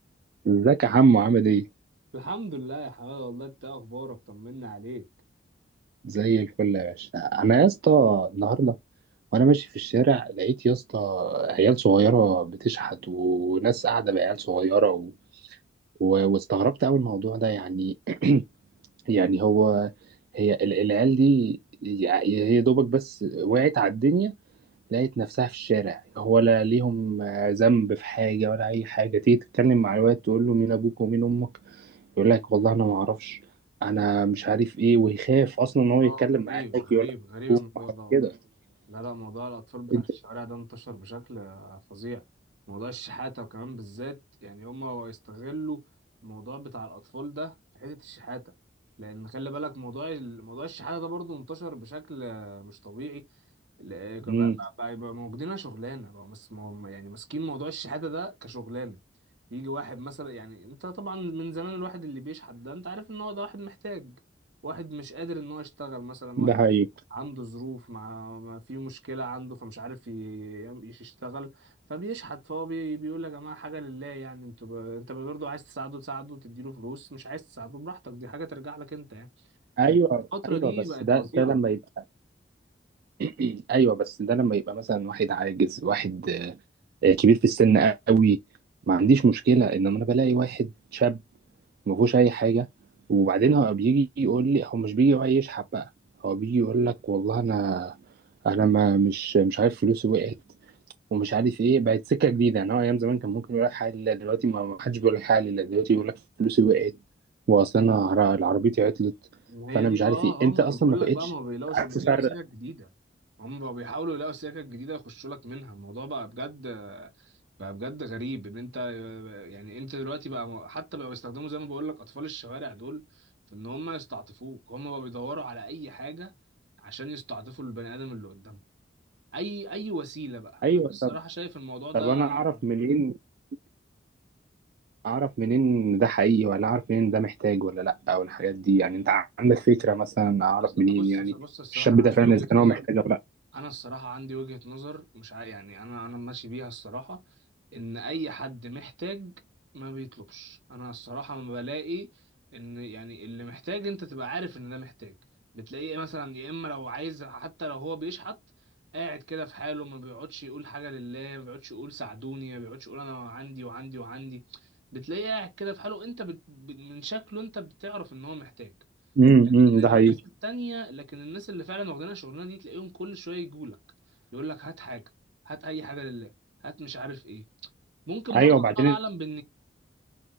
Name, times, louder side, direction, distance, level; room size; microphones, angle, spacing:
voice 1, 0.5-1.7 6.0-8.8 9.3-15.1 16.0-18.4 19.1-19.9 20.3-24.3 24.9-31.9 32.2-33.4 33.8-37.1 37.5-37.6 38.1-38.3 39.9-40.0 54.3-54.6 66.4-66.9 79.8-80.7 81.0-81.8 83.2-86.6 87.0-88.4 88.9-91.2 91.9-92.7 93.1-95.9 96.2-97.9 98.4-100.3 101.1-106.9 107.5-109.1 109.7-111.3 111.7-112.3 130.6-131.1 131.9-133.1 135.0-141.3 141.7-143.2 169.2-170.2 178.3-178.9, right 5 dB, 55° right, 0.3 m, -22 dB
voice 2, 2.1-5.0 36.0-38.3 38.9-42.2 42.7-45.8 46.2-48.4 49.0-53.2 53.8-59.0 59.5-64.2 64.6-66.6 67.1-79.3 79.9-80.0 80.3-81.6 109.5-112.9 113.4-117.3 117.6-126.3 126.8-128.6 129.3-130.7 130.9-133.0 140.6-142.8 143.5-147.2 147.7-149.3 149.7-152.1 152.5-155.1 155.5-158.4 158.9-164.6 164.9-168.7 169.7-170.1 170.4-173.8 174.3-175.0 175.4-176.3 176.6-177.4 178.1-179.4, right 2 dB, 85° right, 1.1 m, -37 dB
4.6 x 2.2 x 3.8 m
head